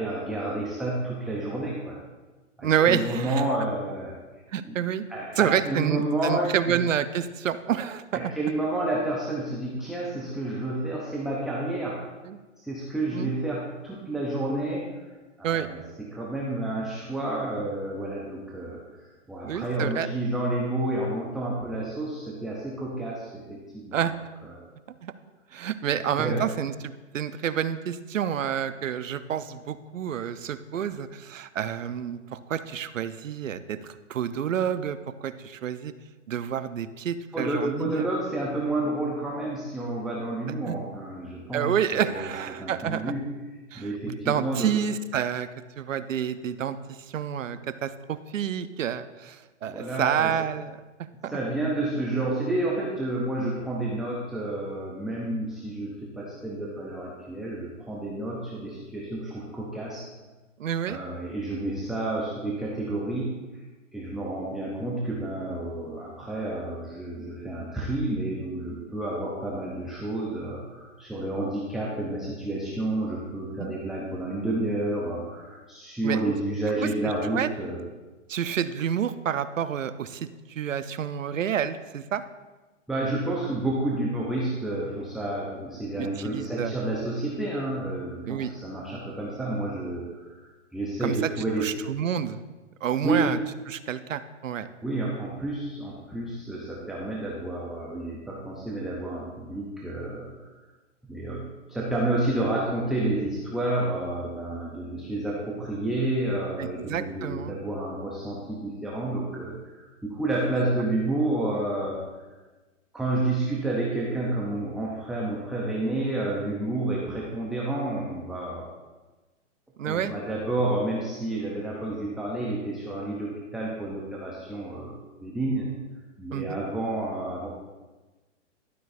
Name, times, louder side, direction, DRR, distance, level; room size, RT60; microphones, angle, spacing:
voice 1, 0.0-2.0 2.6-4.1 4.6-4.8 5.1-6.8 8.3-12.0 12.6-14.8 15.4-15.8 16.1-18.8 19.3-24.0 24.4-24.6 25.9-26.4 37.3-42.3 42.6-43.2 43.7-44.7 49.6-50.3 51.3-60.0 60.9-63.3 63.9-77.8 82.9-90.4 90.7-91.7 93.0-93.3 94.8-100.5 101.1-101.4 101.7-112.0 112.9-118.7 119.8-124.9 125.2-125.7 126.2-127.5, right 2 dB, ahead, -5 dB, 0.4 m, -30 dB
voice 2, 2.6-3.5 4.5-5.0 5.4-8.3 12.3-12.4 13.1-13.3 15.4-15.7 19.4-20.1 23.9-24.1 25.0-25.1 25.5-26.7 27.1-35.9 36.3-38.1 40.7-40.8 41.5-43.0 43.7-45.5 45.8-50.8 51.2-51.4 60.6-61.0 73.6-73.7 76.0-76.3 76.8-76.9 77.3-77.5 78.3-82.2 86.0-86.7 88.3-88.5 91.0-92.4 92.8-93.4 93.7-94.7 106.6-107.5 119.8-120.1 126.3-126.6, right 9 dB, 90° right, 13 dB, 0.6 m, -29 dB
12.0 x 7.8 x 2.6 m, 1.2 s
hypercardioid pair, 130°, 37 cm